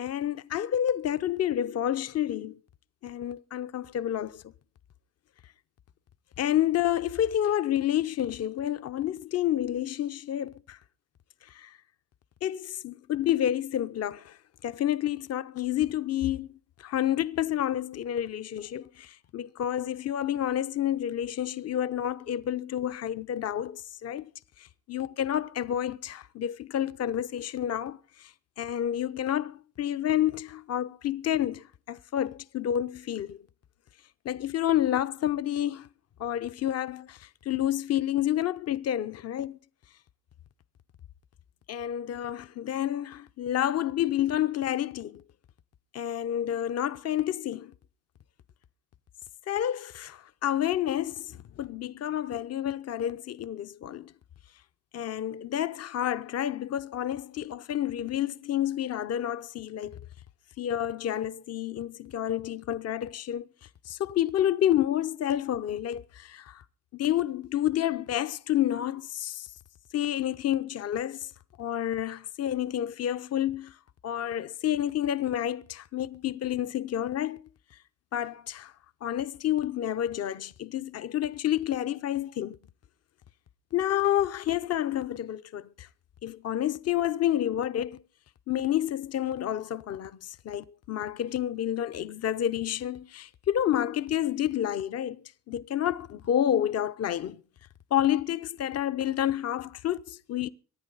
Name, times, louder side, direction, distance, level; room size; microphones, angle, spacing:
voice 1, 0.0-2.6 3.0-4.5 6.4-10.8 11.5-11.8 12.4-14.4 14.6-24.3 24.9-28.3 28.6-33.4 34.2-35.9 36.2-39.6 41.7-45.2 45.9-47.7 49.5-54.1 54.9-60.0 60.6-63.5 63.8-66.6 66.9-69.5 69.9-71.3 71.6-73.7 74.0-77.4 78.1-78.7 79.0-82.6 83.7-85.9 86.2-88.0 88.5-97.4 97.9-100.5, left 11 dB, 55° left, 0.7 m, -29 dB
24.5 x 10.5 x 4.0 m
cardioid pair, 90°, 30 cm